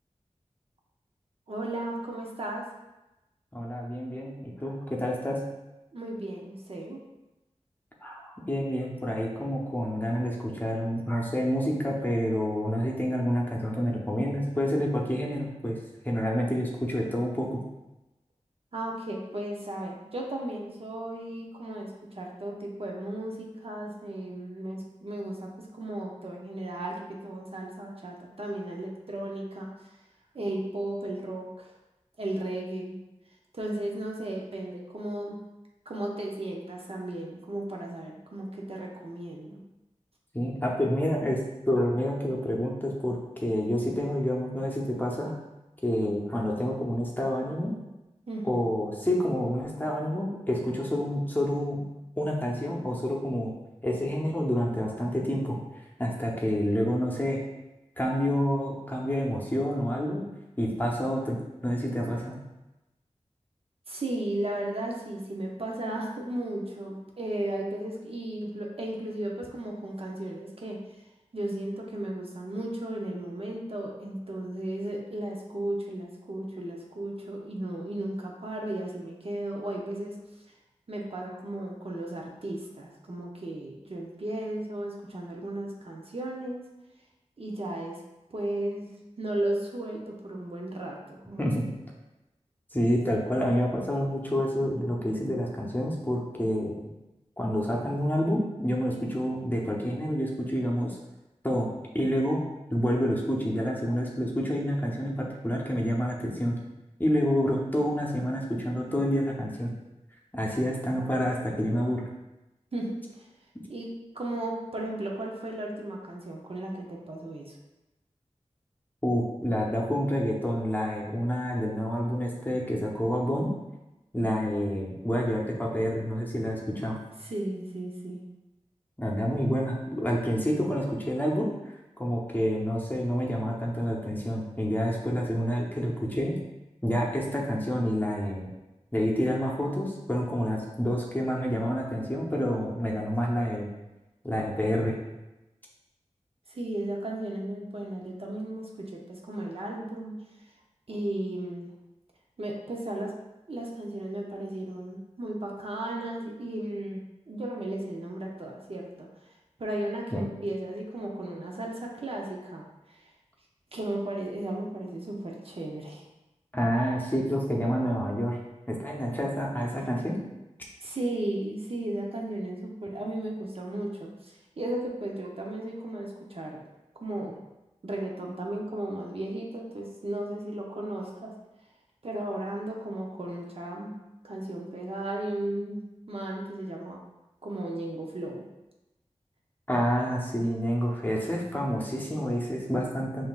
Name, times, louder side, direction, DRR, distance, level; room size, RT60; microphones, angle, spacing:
voice 1, 1.5-2.7 5.9-7.0 18.7-29.9 30.3-31.7 32.2-33.0 33.5-35.4 35.9-39.6 46.3-46.4 48.3-48.6 63.9-70.8 71.3-80.1 80.9-86.6 87.4-88.0 88.3-88.9 89.2-91.4 112.7-113.3 113.7-117.6 124.2-124.3 127.2-128.2 146.5-150.1 150.9-151.7 152.4-153.1 153.5-159.3 159.6-163.1 163.7-166.0 170.8-176.6 177.0-177.4 177.8-181.3 182.0-183.9 184.2-185.8 186.1-187.0 187.4-188.4, right 1 dB, 55° right, -1 dB, 0.6 m, -35 dB
voice 2, 3.5-5.4 8.0-15.8 16.0-17.6 40.3-41.4 41.7-45.3 45.8-47.8 48.4-51.8 52.2-53.5 53.8-55.6 56.0-57.4 58.0-60.2 60.6-62.4 91.4-91.7 92.7-96.8 97.4-101.0 101.4-106.6 107.0-109.7 110.3-112.1 119.0-123.5 124.1-127.0 129.0-131.5 132.0-136.4 136.8-138.5 138.9-143.7 144.2-145.0 160.1-160.2 166.5-168.4 168.7-170.2 189.7-193.3, equal, 15° left, -2 dB, 0.7 m, -28 dB
5.6 x 2.6 x 2.3 m, 0.99 s
wide cardioid pair, 60°, 12 cm